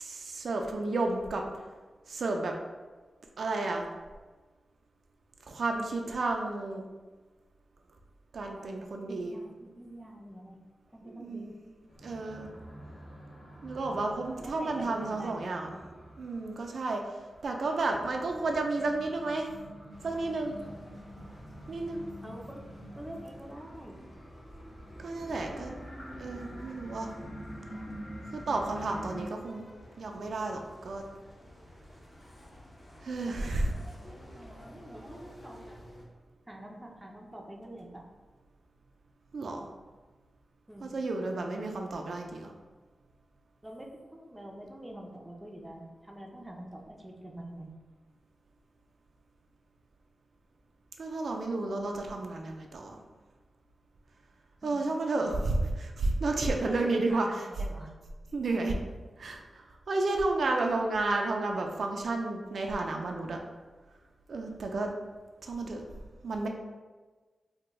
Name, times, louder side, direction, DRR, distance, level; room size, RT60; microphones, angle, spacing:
voice 1, 0.0-1.6 2.1-2.5 3.4-3.8 5.5-6.8 8.3-9.3 11.1-11.7 12.0-12.5 13.6-19.5 20.0-20.5 21.7-22.1 25.0-25.7 26.2-27.1 28.3-29.7 30.0-31.0 33.0-33.7 39.3-39.7 40.8-42.5 51.0-53.0 54.6-57.5 58.3-58.8 59.2-63.4 64.3-64.9 65.4-65.8 66.2-66.5, right 2 dB, 70° right, 2 dB, 0.3 m, -32 dB
voice 2, 9.2-10.6 10.9-11.6 14.4-15.5 22.2-22.6 22.9-24.1 33.2-35.7 36.5-38.1 40.7-40.9 43.6-47.7 51.7-51.9 54.6-54.8 55.5-55.6 56.3-57.9, right 1 dB, 10° right, 0 dB, 0.4 m, -46 dB
sound 1, 11.9-29.3, equal, 60° left, 1.1 m, -46 dB
sound 2, 19.9-36.0, left 1 dB, 30° left, 0.8 m, -53 dB
3.4 x 2.1 x 3.0 m, 1.3 s
wide cardioid pair, 90°, 0 cm